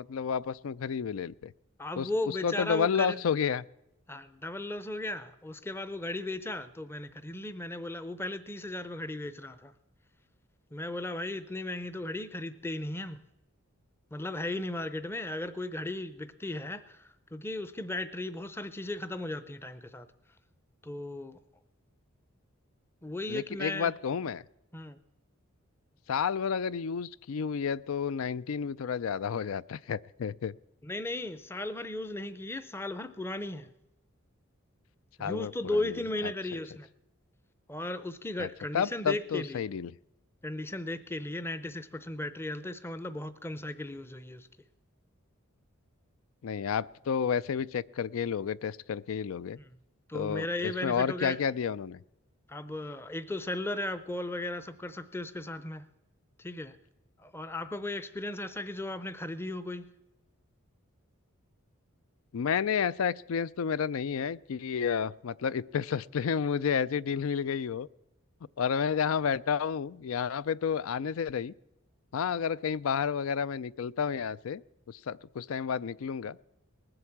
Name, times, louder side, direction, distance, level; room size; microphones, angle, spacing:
voice 1, 0.0-1.5 2.0-3.7 23.3-24.4 26.1-30.5 35.2-36.0 36.2-36.3 38.4-40.0 46.4-49.6 50.1-52.0 62.3-67.9 68.6-71.5 72.1-74.6 74.9-76.4, left 7 dB, 75° left, 0.4 m, -31 dB
voice 2, 1.8-3.2 4.1-9.7 10.7-13.2 14.1-17.0 17.3-20.1 20.8-21.4 23.0-23.9 24.7-25.0 30.8-33.7 35.2-36.9 37.7-39.6 40.4-44.5 50.1-51.4 52.5-55.8 56.4-56.7 57.2-59.8, left 1 dB, 10° left, 0.5 m, -36 dB
19.5 x 7.9 x 7.2 m
head